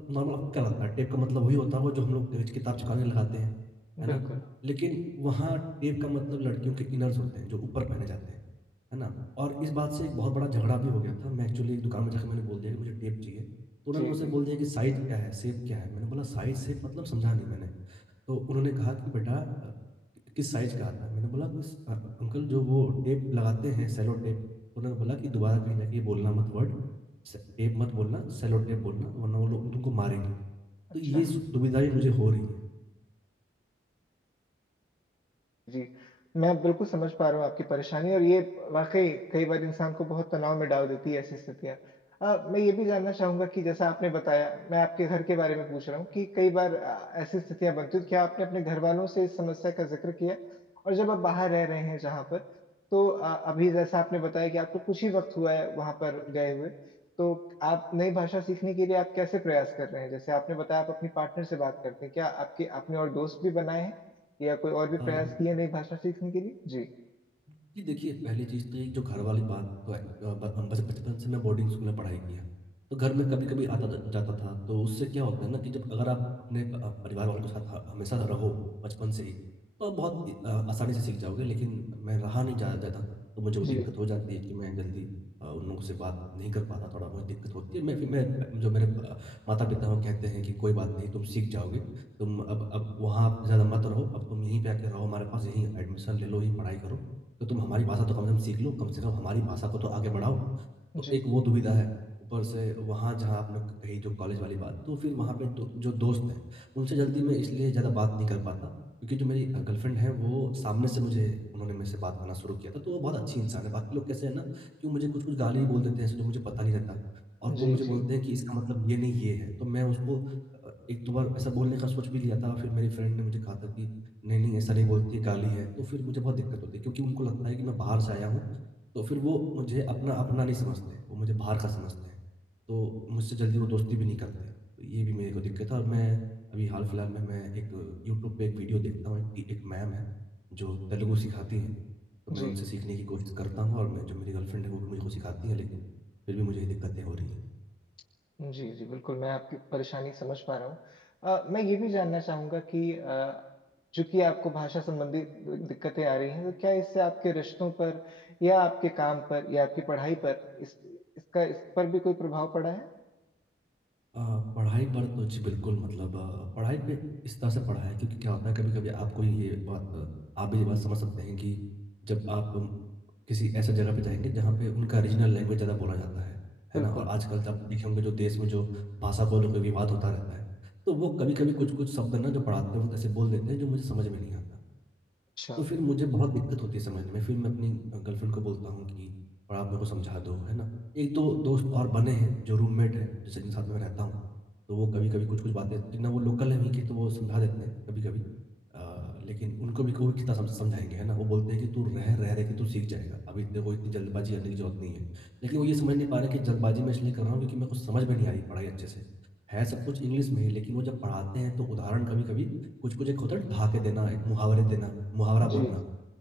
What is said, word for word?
Normal आपको क्या लगता है टेप का मतलब वही होता होगा जो हम लोग किताब चिपकाने लगाते हैं, है ना? बिल्कुल। लेकिन वहाँ टेप का मतलब लड़कियों के इनर्स होते हैं जो ऊपर पहने जाते हैं, है ना? और इस बात से एक बहुत बड़ा झगड़ा भी हो गया था। मैं एक्चुअली एक दुकान में जाकर मैंने बोल दिया कि मुझे टेप चाहिए। तो उन्होंने जी, मुझसे जी। बोल दिया कि साइज़ क्या है, शेप क्या है? मैंने बोला साइज़ शेप मतलब समझा नहीं मैंने। तो उन्होंने कहा कि बेटा अ, किस साइज़ का आता है? मैंने बोला बस अ, अंकल जो वो टेप लगाते हैं सेलो टेप। उन्होंने बोला कि दोबारा कहीं जाके ये बोलना मत वर्ड, स टेप मत बोलना, सेलो टेप बोलना वरना वो लोग तुमको मारेंगे। तो अच्छा। ये सु दुविधा भी मुझे हो रही है। जी, मैं बिल्कुल समझ पा रहा हूँ आपकी परेशानी और ये वाक़ई कई बार इंसान को बहुत तनाव में डाल देती है ऐसी स्थितियाँ। अ, मैं ये भी जानना चाहूँगा कि जैसा आपने बताया, मैं आपके घर के बारे में पूछ रहा हूँ कि कई बार अ, ऐसी स्थितियाँ बनती हैं, तो क्या आपने अपने घरवालों से इस समस्या का ज़िक्र किया? और जब आप बाहर रह रहे हैं जहाँ पर, तो अ, अभी जैसा आपने बताया कि आपको कुछ ही वक़्त हुआ है वहाँ पर गए हुए, तो आप नई भाषा सीखने के लिए आप कैसे प्रयास कर रहे हैं? जैसे आपने बताया आप अपनी पार्टनर से बात करते हैं, क्या आपके आपने और दोस्त भी बनाए हैं? या कोई और भी अ प्रयास किए नई भाषा सीखने के लिए? जी। जी देखिए, पहली चीज़ तो ये जो घर वाली बात तो है अ, ब हम बस बचपन से मैं बोर्डिंग स्कूल में पढ़ाई किया। तो घर में कभी-कभी आता ज जाता था, तो उससे क्या होता है ना कि जब अगर आप अपने अ, परिवार वालों के साथ ह हमेशा रहो बचपन से ही, तो आप बहुत इ अ, आसानी से सीख जाओगे। लेकिन मैं रहा नहीं ज़्यादा ज़्यादा, तो मुझे वो जी। दिक्कत हो जाती है कि मैं जल्दी अ, उन लोगों से बात नहीं कर पाता, थोड़ा बहुत दिक्कत होती है। मैं फिर मैं अ, जो मेरे अ, माता-पिता हैं वो कहते हैं कि कोई बात नहीं तुम सीख जाओगे, तुम अब अब वहाँ ज़्यादा मत रहो, अब तुम यहीं पे आके रहो हमारे पास, यहीं एडमिशन ले लो, यहीं पढ़ाई करो। तो तुम हमारी भाषा तो कम से कम सीख लो, कम से कम हमारी भाषा को तो आगे बढ़ाओ। तो जी। एक वो दुविधा है। ऊपर से वहाँ जहाँ आपने क कही जो कॉलेज वाली बात, तो फिर वहाँ पे दो जो दोस्त हैं, उनसे जल्दी मैं इसलिए ज़्यादा बात नहीं कर पाता, क्योंकि जो मेरी अ, गर्लफ्रेंड है वो सामने से मुझे उन्होंने मेरे से बात करना शुरू किया था, तो वो बहुत अच्छी इंसान है। बाकी लोग कैसे हैं ना कि वो मुझे कुछ-कुछ गाली भी बोल देते हैं, ऐसे जो मुझे पता नहीं रहता और वो जी, मुझे जी। बोलते हैं कि इसका मतलब ये नहीं ये है। तो मैं उसको अ, एक दो बार ऐसा बोलने का सोच भी लिया था, फिर मेरी फ्रेंड ने मुझे कहा था कि नहीं, नहीं ऐसा नहीं बोलती, गाली है। तो फिर मुझे बहुत दिक्कत होती है क्योंकि उनको लगता है कि मैं बाहर से आया हूँ, तो फिर वो मुझे अपना अपना नहीं समझते, वो मुझे बाहर का समझते हैं। तो मुझसे जल्दी वो दोस्ती भी नहीं करते। तो ये भी मेरे को दिक्कत है और मैं अभी हाल-फिलहाल में मैं एक यूट्यूब पे एक वीडियो देखता हूँ, एक टी एक मैम है, जो तेलुगु सिखाती हैं। तो मैं जी। उनसे सीखने की कोशिश करता हूँ और मैं जो मेरी गर्लफ्रेंड है वो भी मुझको सिखाती है, लेकिन फिर भी मुझे ये दिक्कतें हो रही हैं। जी, जी, बिल्कुल, मैं आपकी परेशानी समझ पा रहा हूँ। अ, मैं ये भी जानना चाहूँगा कि अ, चूँकि आपको भाषा संबंधी द दिक्कतें आ रही हैं, तो क्या इससे आपके रिश्तों पर या आपके काम पर या आपकी पढ़ाई पर इस इसका इस पर भी कोई प्रभाव पड़ा है? अ, पढ़ाई पर तो जी बिल्कुल मतलब अ, पढ़ाई पे इस तरह से पड़ा है क्योंकि क्या होता है कभी-कभी आपको ये बात अ, आप भी ये बात समझ सकते हैं कि जब आप उम, किसी ऐसे जगह पे जाएँगे जहाँ पे उनका रीजनल लैंग्वेज ज़्यादा बोला जाता है, है ना? और बिल्कुल। आजकल तो आप देखे होंगे जो देश में जो भाषा को लेकर विवाद होता रहता है, तो वो कभी-कभी कुछ-कुछ शब्द ना जो पढ़ाते वक़्त ऐसे बोल देते हैं जो मुझे समझ में नहीं आता। अच्छा। तो फिर मुझे बहुत दिक्कत होती है समझने में, फिर मैं अपनी अ, गर्लफ्रेंड को बोलता हूँ कि थोड़ा आप मेरे को समझा दो, है ना? एक दो दोस्त और बने हैं जो रूममेट हैं, जैसे जिनके साथ में मैं रहता हूँ, तो वो कभी-कभी कुछ-कुछ बातें जितना वो लोकल है वहीं के तो वो समझा देते हैं कभी-कभी। अ, लेकिन उनको भी कोई कितना सम समझाएँगे, है ना? वो बोलते हैं कि तू रह, रह, रह के तू सीख जाएगा, अभी तेरे को इतनी जल्दबाज़ी करने की ज़रूरत नहीं है। लेकिन वो ये समझ नहीं पा रहे कि जल्दबाज़ी मैं इसलिए कर रहा हूँ क्योंकि मेरे को समझ में नहीं आ रही पढ़ाई अच्छे से। है सब कुछ इंग्लिश में ही, लेकिन वो जब पढ़ाते हैं तो उदाहरण कभी-कभी कुछ-कुछ एक होता है ना ठहा के देना, एक मुहावरे देना, मुहावरा जी, बोलना। जी।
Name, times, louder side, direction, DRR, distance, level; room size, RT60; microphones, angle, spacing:
voice 1, 0.1-3.5 4.0-4.2 4.6-8.4 8.9-13.4 13.9-18.0 18.3-19.7 20.4-24.4 24.8-26.7 27.2-30.3 30.9-32.6 65.0-65.2 67.7-72.4 72.9-76.2 76.5-78.6 78.8-79.4 79.8-83.0 83.4-85.1 85.4-91.8 92.2-97.0 97.4-100.4 101.1-101.9 102.3-108.7 109.0-117.0 117.4-120.3 120.6-123.9 124.2-126.4 126.8-128.4 128.9-132.2 132.7-134.3 134.8-136.2 136.5-140.0 140.5-141.7 142.3-145.8 146.3-147.4 164.1-167.0 167.2-170.1 170.4-171.6 172.0-172.7 173.3-176.4 176.7-180.4 180.9-184.4 185.6-189.1 189.5-190.7 190.9-194.1 194.7-198.2 198.7-209.0 209.5-212.5 212.8-215.8, equal, 30° right, 2 dB, 4.4 m, -30 dB
voice 2, 35.7-41.8 42.2-50.4 50.8-52.4 52.9-56.7 57.2-63.9 64.4-66.9 83.6-83.9 100.9-101.2 117.5-117.8 142.3-142.5 148.4-153.4 153.9-161.0 161.3-162.9 176.7-177.1 185.4-185.6 215.4-215.8, left 1 dB, 25° left, 4 dB, 1.0 m, -29 dB
28.5 x 21.0 x 9.5 m, 1.0 s
head